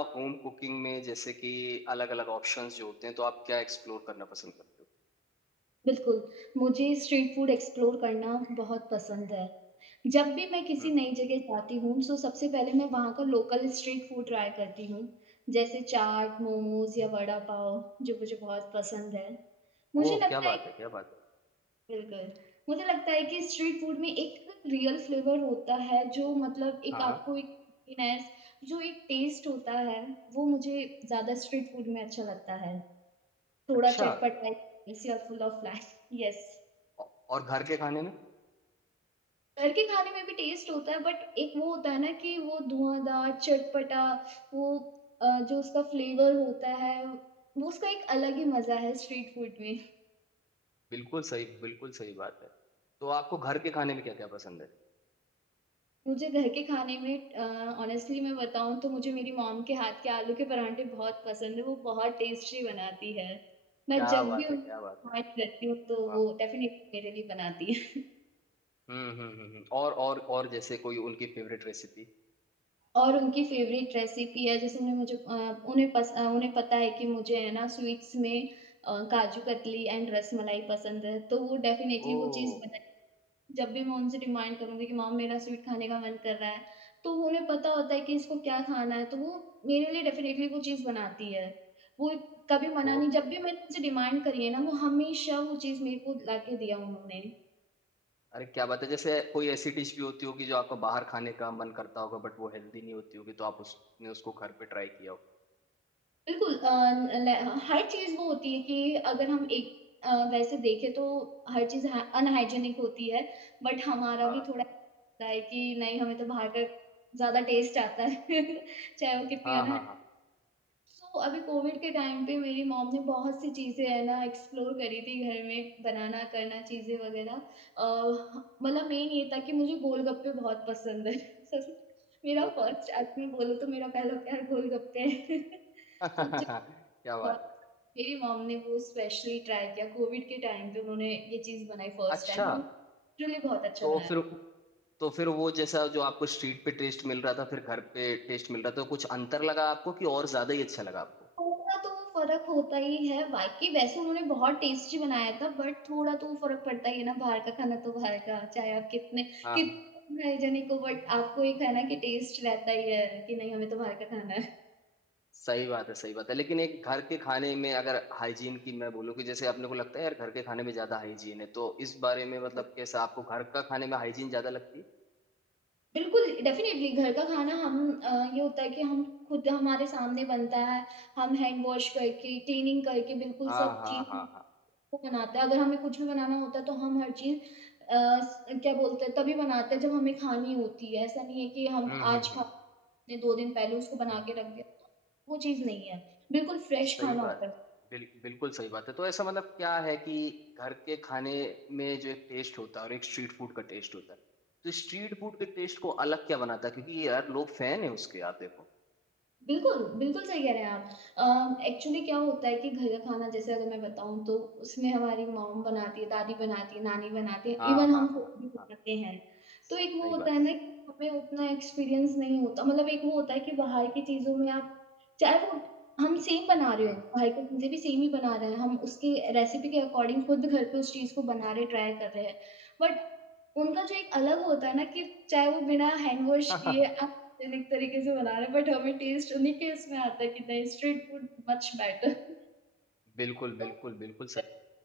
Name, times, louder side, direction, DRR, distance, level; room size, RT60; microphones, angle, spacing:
voice 1, 0.0-4.5 10.8-10.9 20.0-21.0 26.9-27.2 33.9-34.2 37.0-38.1 50.9-52.3 53.0-54.7 64.0-64.4 64.7-65.0 66.1-66.2 68.9-72.0 82.0-82.6 92.8-93.0 98.3-103.7 104.0-105.2 114.2-114.4 119.4-119.9 132.4-132.5 136.0-136.6 137.0-137.3 142.1-142.6 143.8-144.3 145.0-151.1 159.4-159.6 165.4-174.8 183.5-184.4 191.9-192.2 196.9-197.4 197.9-204.0 204.6-208.5 217.6-218.1 220.0-220.3 236.5-236.7 243.2-244.4, left 2 dB, 15° left, 11 dB, 1.2 m, -35 dB
voice 2, 5.8-9.5 9.8-15.1 15.5-19.4 19.9-20.6 21.9-22.4 22.7-27.5 27.9-32.8 33.7-34.5 34.9-36.4 39.6-44.8 45.2-47.2 47.6-49.9 56.1-63.4 63.9-64.6 65.0-68.0 72.9-82.6 83.5-91.5 92.0-92.2 92.5-97.3 106.3-109.7 110.0-114.6 115.2-116.7 117.1-119.8 121.0-131.7 132.2-135.5 135.8-136.3 137.2-137.4 138.0-142.6 143.2-144.1 151.4-159.7 160.1-164.5 175.9-184.3 185.0-192.5 193.1-194.6 195.3-196.0 196.3-197.5 209.5-218.5 218.9-220.6 221.0-224.7 225.2-225.6 226.0-233.0 233.6-237.1 237.4-242.2 243.6-243.7 244.4-244.5, right 2 dB, 30° right, 10 dB, 0.8 m, -31 dB
23.0 x 19.0 x 9.9 m, 1.2 s
head